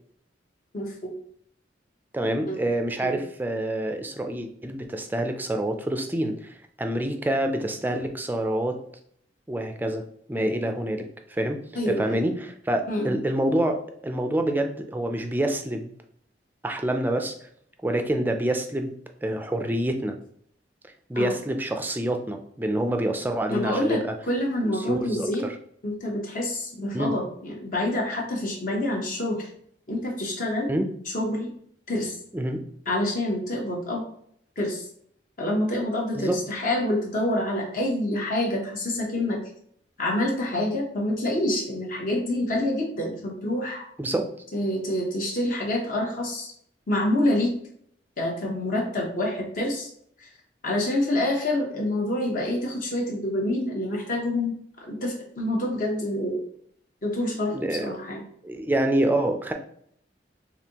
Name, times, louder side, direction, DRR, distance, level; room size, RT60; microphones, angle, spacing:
voice 1, 0.7-1.1 2.5-2.6 3.0-3.2 11.7-12.2 12.9-13.1 21.1-21.3 23.5-25.5 25.8-29.5 29.9-30.7 31.1-31.5 31.9-32.2 32.9-34.0 34.6-34.8 35.4-39.4 40.0-43.9 44.5-46.5 46.9-47.5 48.2-49.9 50.2-50.3 50.6-56.4 57.0-58.2, left 1 dB, 50° left, -2 dB, 0.9 m, -27 dB
voice 2, 2.1-8.8 9.5-10.0 10.3-11.6 11.9-15.9 16.6-17.3 17.8-18.9 19.2-20.2 21.1-24.1 24.6-25.5 26.9-27.1 30.7-30.9 32.3-32.6 36.1-36.4 44.0-44.3 57.5-58.0 58.4-59.5, right 1 dB, 10° right, 5 dB, 0.4 m, -27 dB
5.1 x 2.6 x 2.9 m, 0.65 s
head